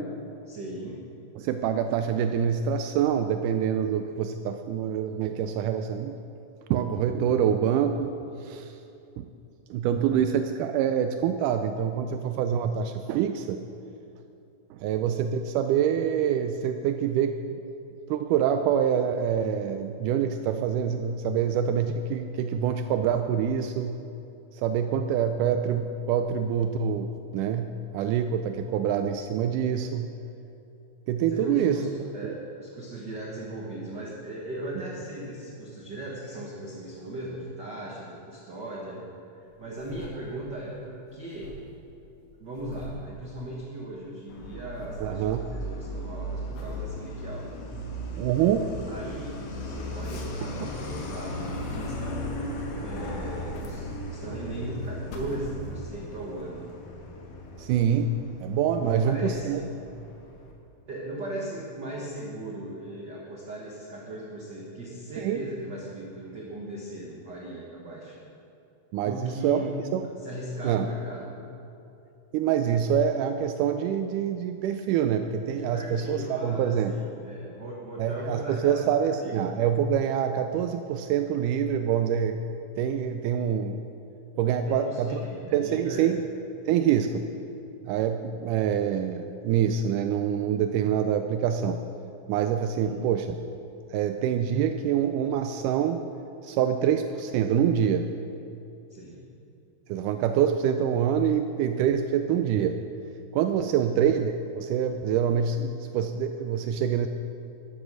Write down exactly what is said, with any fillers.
Sim. Você paga a taxa de administração, dependendo do que você está, como é que é a sua relação com a corretora ou o banco. Então tudo isso é descontado. Então quando você for fazer uma taxa fixa, é, você tem que saber, você tem que ver, procurar qual é, é de onde é que você está fazendo, saber exatamente o que, que, que vão te cobrar por isso, saber quanto é, qual, é a, qual é o tributo, né, a alíquota que é cobrada em cima disso. Porque tem tudo isso. É, os custos diretos envolvidos, mas eu até aceito esses custos diretos, que são os que você mencionou mesmo, de taxa, de custódia, mas a minha pergunta é por que, vamos lá, né, principalmente que hoje, hoje em dia as taxas uhum. de tesouro estão altas por causa da Selic alta. Uhum. Aí você pode é, estão rendendo quatorze por cento ao ano. Sim, é bom, mais de um por cento. Não parece mais seguro eh, apostar nesses quatorze por cento, que certeza que vai subir, não tem como descer, vai abaixo. Mas isso é, isso é... se arriscar ah. no mercado. E, mas isso é a questão de, de, de perfil, né? Porque tem, as pessoas sabem, por exemplo, é, é, as pessoas sabem assim, ah, eu vou ganhar quatorze por cento livre, vamos dizer, tem, tem um... vou ganhar quatorze por cento sem, sem, sem risco. Aí, é, nisso, né, numa determinada aplicação. Mas é assim, poxa, é, tem dia que um, uma ação sobe três por cento num dia. Sim. Você está falando quatorze por cento ao ano e tem três por cento num dia. Quando você é um trader, você geralmente, se você, você chega nesse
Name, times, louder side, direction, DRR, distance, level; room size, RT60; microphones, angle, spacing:
voice 1, 0.4-1.1 14.9-15.0 31.3-39.0 39.4-41.6 42.4-47.5 48.9-52.4 52.8-56.7 58.8-59.7 60.9-68.2 69.0-69.8 70.2-71.4 75.5-79.4 84.7-86.1 92.7-93.0 98.9-99.3 103.7-104.0, right 1 dB, 55° right, -3 dB, 1.2 m, -38 dB
voice 2, 1.4-6.2 6.7-8.8 9.2-9.3 9.7-13.6 14.7-17.4 18.1-24.0 24.5-30.1 31.1-31.8 32.2-32.3 45.0-45.4 48.2-48.7 50.6-50.7 57.6-59.6 65.2-65.4 68.9-70.0 70.6-70.9 72.3-77.0 78.0-82.4 82.8-83.8 84.4-85.2 85.5-86.2 86.7-87.3 87.8-91.8 92.3-93.4 93.9-96.0 96.4-98.1 99.9-102.8 103.3-107.1, right 8 dB, 85° right, 7 dB, 1.8 m, -26 dB
sound 1, 39.5-40.6 40.9-41.0 41.1-43.9 44.2-45.2 45.7-46.0 46.5-46.9 47.4-47.5 48.1-48.9 49.9-51.4 51.8-52.4 53.2-54.4 54.8-56.0 56.6-56.7, equal, 85° left, 3.7 m, -45 dB
Truck, 44.3-60.5, left 1 dB, 70° left, 3.1 m, -37 dB
13.5 x 9.9 x 6.1 m, 2.8 s
omnidirectional pair, 4.2 m